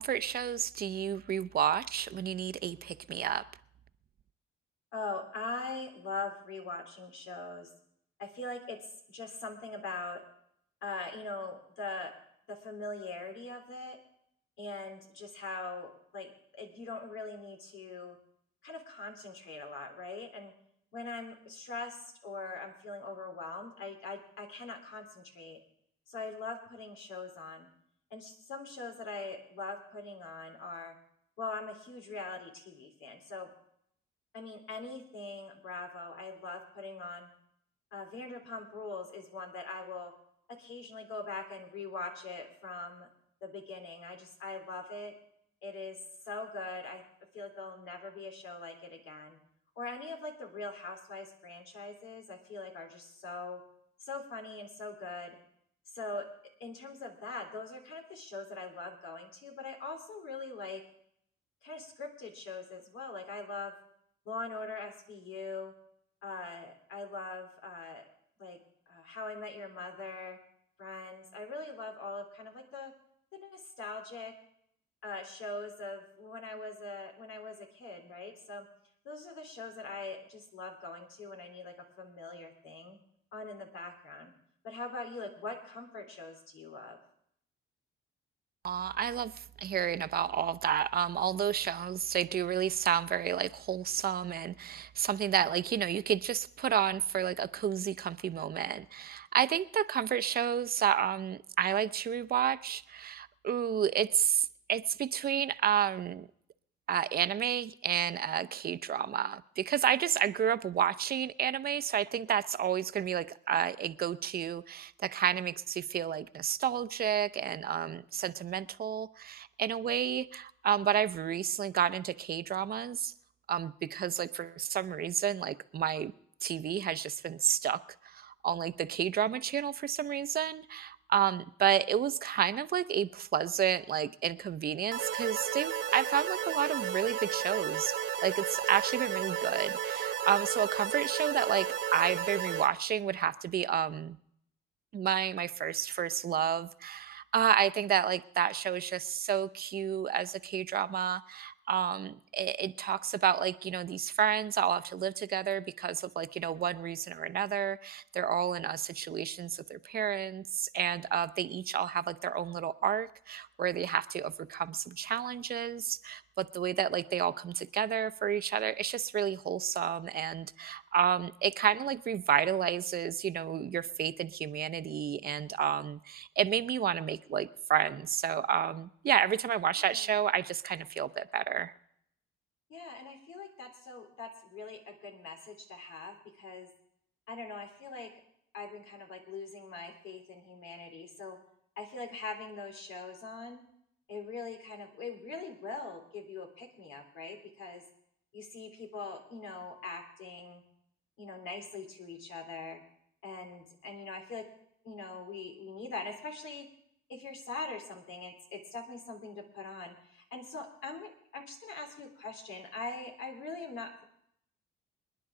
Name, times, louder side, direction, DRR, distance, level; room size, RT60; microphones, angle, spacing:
voice 1, 0.0-3.4 88.6-106.3 106.9-123.1 123.5-126.1 126.4-127.8 128.0-141.7 141.9-144.2 144.9-181.7, right 9 dB, 50° right, 14 dB, 0.6 m, -30 dB
voice 2, 4.9-7.7 8.2-8.8 9.1-10.2 10.8-12.1 12.5-14.0 14.6-16.3 16.6-18.2 18.6-20.5 20.9-25.6 26.1-27.7 28.1-30.9 31.4-33.5 34.3-37.3 37.9-40.1 40.6-43.1 43.4-45.1 45.6-46.0 46.3-47.0 47.3-49.4 49.8-53.6 54.0-55.4 55.9-56.2 56.6-60.8 61.6-63.7 64.3-65.7 66.2-68.1 68.4-68.6 68.9-70.4 70.8-72.9 73.3-74.3 75.0-78.7 79.0-83.0 83.3-84.3 84.6-87.0 179.9-180.1 182.7-186.7 187.3-188.1 188.5-191.4 191.8-193.6 194.1-197.8 198.3-200.6 201.2-202.8 203.2-204.4 204.8-206.7 207.1-214.0, left 3 dB, 85° left, 2 dB, 3.6 m, -42 dB
sound 1, 134.9-142.7, right 10 dB, 70° right, 1.1 m, -33 dB
27.0 x 10.0 x 3.7 m, 0.68 s
cardioid pair, 90°, 20 cm